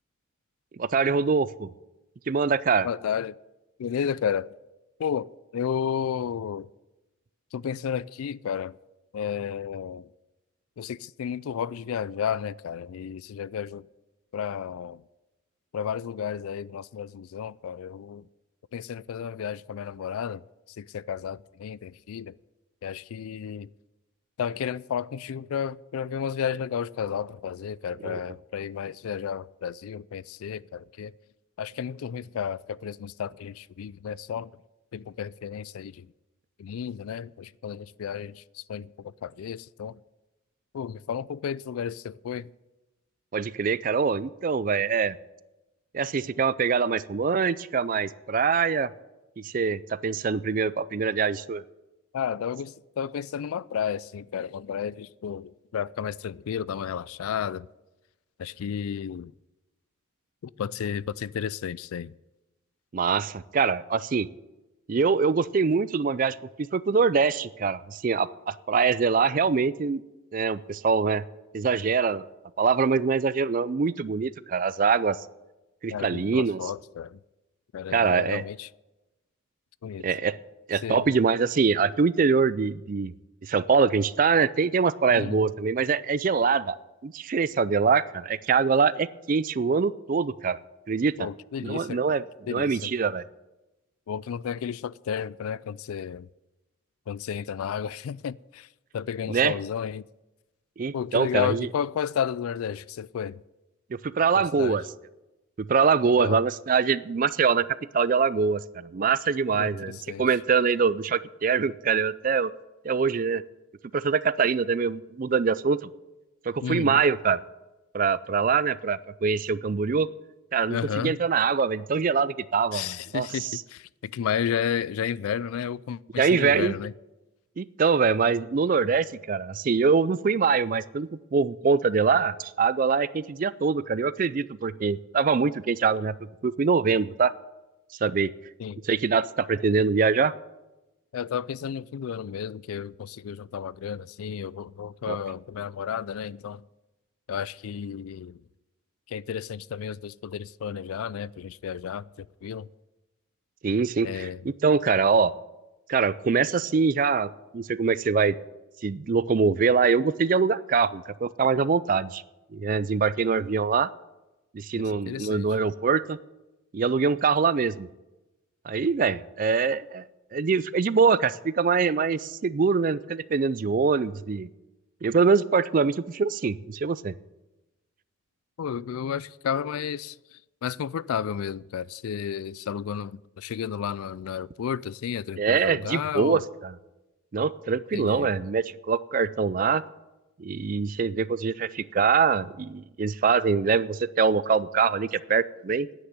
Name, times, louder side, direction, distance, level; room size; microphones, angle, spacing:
voice 1, 0.8-1.7 2.3-2.9 43.3-45.2 45.9-48.9 49.4-51.6 62.9-64.3 64.9-66.4 66.7-70.0 70.3-71.2 71.5-72.3 72.6-75.2 75.8-76.6 77.9-78.4 80.0-80.4 80.7-83.1 83.4-86.8 87.0-90.6 90.9-91.1 91.6-92.2 92.5-93.2 99.3-99.5 100.8-101.7 104.0-104.8 105.6-107.7 107.9-112.5 112.8-113.4 113.9-115.8 116.5-117.4 117.9-120.1 120.5-123.6 126.2-126.8 127.6-136.2 136.4-137.3 138.0-138.3 138.8-140.3 145.1-145.2 153.6-155.3 155.9-158.3 158.8-162.2 162.5-163.9 164.5-166.2 166.7-167.9 168.7-170.0 170.3-174.5 175.0-177.1 185.4-186.4 187.3-189.8 190.4-195.9, right 5 dB, 40° right, 0.3 m, -24 dB
voice 2, 2.8-3.3 3.8-4.5 5.0-6.7 7.5-8.8 9.1-10.1 10.8-13.9 14.3-15.0 15.7-18.3 18.7-20.4 20.7-22.4 22.8-23.7 24.4-31.1 31.6-34.5 34.9-36.1 36.6-40.0 40.7-42.5 52.1-57.7 58.4-59.3 60.4-62.2 75.9-77.2 77.7-78.7 79.8-80.1 80.8-81.1 85.1-85.5 91.2-92.2 92.5-92.9 94.1-96.3 97.1-98.7 98.9-100.0 100.9-103.4 104.4-104.8 106.0-106.4 109.5-110.3 116.6-117.0 120.7-121.2 122.7-126.9 138.6-138.8 141.1-146.6 147.3-148.4 149.1-152.7 154.0-154.4 164.8-165.6 178.6-186.4 187.9-188.3, left 8 dB, 85° left, 0.3 m, -32 dB
10.0 x 8.8 x 9.4 m
head